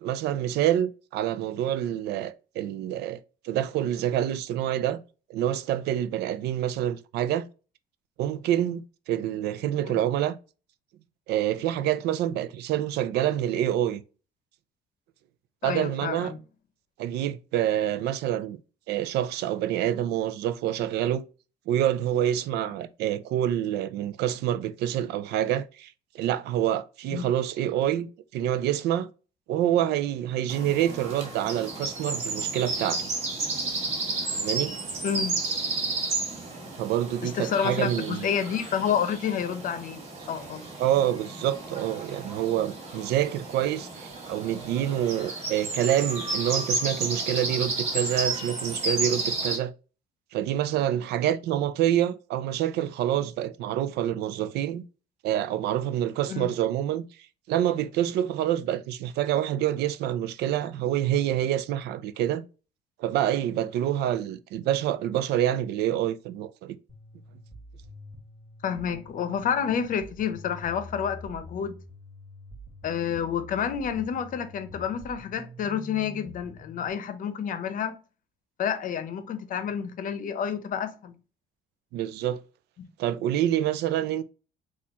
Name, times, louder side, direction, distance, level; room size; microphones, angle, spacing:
voice 1, 0.0-5.0 5.3-7.5 8.2-10.3 11.3-14.0 15.6-16.3 17.0-18.6 18.9-21.3 21.7-29.1 29.5-33.0 34.3-34.7 36.8-38.3 40.8-49.7 50.3-54.8 55.2-57.1 57.5-62.4 63.0-66.8 81.9-82.4 83.0-84.2, right 11 dB, 75° right, 0.5 m, -27 dB
voice 2, 15.6-16.4 27.1-27.3 35.0-35.4 37.2-40.0 40.3-40.6 56.3-56.5 68.6-71.8 72.8-77.9 78.6-81.1 82.8-82.9, left 8 dB, 55° left, 0.7 m, -29 dB
sound 1, 30.5-49.6, right 3 dB, 40° right, 2.3 m, -32 dB
sound 2, 66.9-76.9, left 2 dB, 10° right, 1.9 m, -46 dB
4.3 x 2.4 x 4.1 m
cardioid pair, 110°, 17 cm